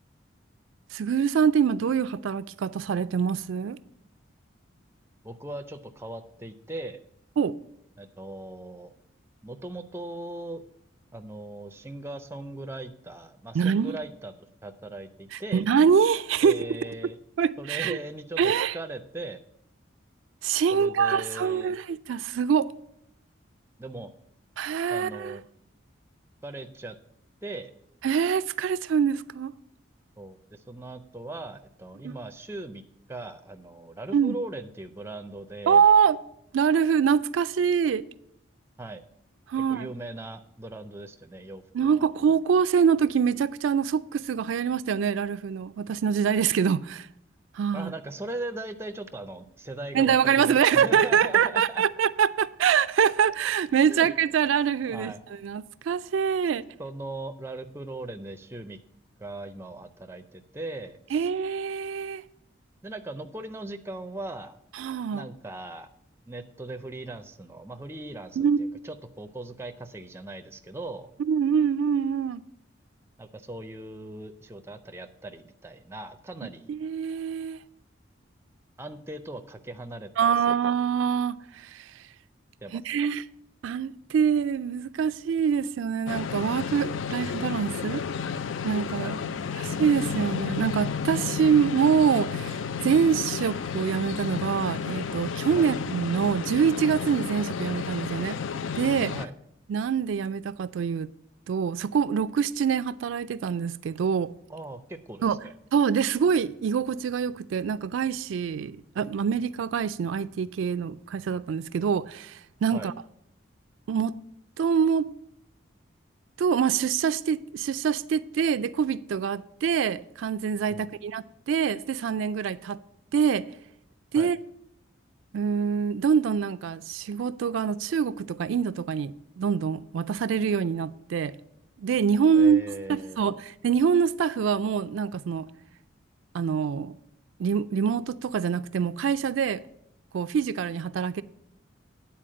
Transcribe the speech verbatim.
すぐるさんって今どういう働き方されてます？僕はちょっと変わっていて、お、えっと、もともと、あの、シンガーソングライター、まあ、ソングラ何イターとして働いていて、何？ で、それにちょっと疲れて、シそれンガーソングラで、イターすごっ。でも、へあの、疲れちゃって、え、えー、疲れちゃうんですか？そうで、その後は、えっと、今、週みっか、あの、ラルフ・うん。ローレンっていうブランドで、ああ、ラルフ、懐かしい。はい、結構有は名なブランドですよね、洋い。なんか服の。高校生の時めちゃくちゃあのソックスが流行りましたよね、ラルフの。私の時代ですけど。あ、はなんかそれで大体ちょっとあの世代い。年が代わかりますね。わかります。めちゃくちゃラルフでしたね。はい。懐かしい。そのラルフ・ローレンで週みっか今は働いてて、ええで、なんか残りの時間は、ー、はなんあ。かネットでフリーランスの、まあフリーランスっていうか、ちょっとこうお小遣い稼ぎじゃないですけど、うんうんうんうん。なんかそういう仕事あったりやったりみたいな、かなりええ、安定とはかけ離れた生活あしてます。あ、安定難しいですよね。なんかワークライフバランスなんか難しいですよね。なんか私も前職を辞めたのが、えっと、去年のじゅういちがつに前職辞めたんですよね。で、はい。なんで辞めたかというと、そころく、ななねん働いてたんですけど、ああ、結構でそう、すね。そうですごい居心地が良くて、なんか外資、あ、アメリカ外資の アイティー 系の会社だったんですけど、なんはい。か、もともと、まあ、出社して、出社してて、で、コビットがあって、完全在うん。宅になって、で、さんねんぐらい経って、はい。で、うーん、どんどんなんか仕事があの中国とかインドとかにどんどん渡されるようになって、で、日本のスタッフ、そう、えで、日本のスタッフはもうなんかその、あの、リ、リモートとかじゃなくても会社でこうフィジカルに働け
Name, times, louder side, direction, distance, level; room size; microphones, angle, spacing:
voice 1, 0.9-3.8 7.4-7.5 13.5-14.0 15.3-16.6 17.4-18.0 18.4-18.8 20.4-22.7 24.6-25.4 28.0-29.5 32.0-32.1 34.1-34.4 35.7-36.2 36.5-38.0 39.5-39.9 41.7-47.1 47.6-47.9 49.9-55.1 55.4-56.6 61.1-62.2 64.8-65.3 68.4-68.6 71.3-72.4 76.7-77.6 80.2-81.8 82.7-83.2 83.6-88.0 88.6-89.2 89.6-92.6 92.8-98.4 98.8-99.1 99.7-101.1 101.5-104.3 105.2-105.4 105.7-112.9 113.9-114.1 114.6-115.1 116.4-122.8 123.1-123.5 124.1-124.4 125.3-131.3 131.8-132.6 132.9-135.5 136.3-137.0 137.4-139.6 140.1-141.2, right 7 dB, 80° right, 0.3 m, -25 dB
voice 2, 5.2-7.0 8.0-8.9 9.4-10.6 11.1-14.3 14.6-15.6 16.4-17.2 17.6-19.4 20.7-21.7 23.8-24.1 24.9-25.4 26.4-27.0 27.4-27.7 30.2-32.8 33.1-35.9 38.8-39.0 39.6-42.1 47.7-51.8 53.9-54.1 54.9-55.2 56.8-58.8 59.2-61.3 62.8-64.6 65.1-65.9 66.3-71.1 73.2-76.7 78.8-80.6 82.6-82.8 89.0-89.2 95.5-95.7 99.1-99.3 104.5-105.5 112.7-112.9 120.7-120.9 124.1-124.3 132.3-133.4, right 2 dB, 10° right, 0.4 m, -39 dB
sound 1, 86.1-99.3, left 6 dB, 80° left, 0.4 m, -32 dB
9.2 x 4.2 x 7.4 m
head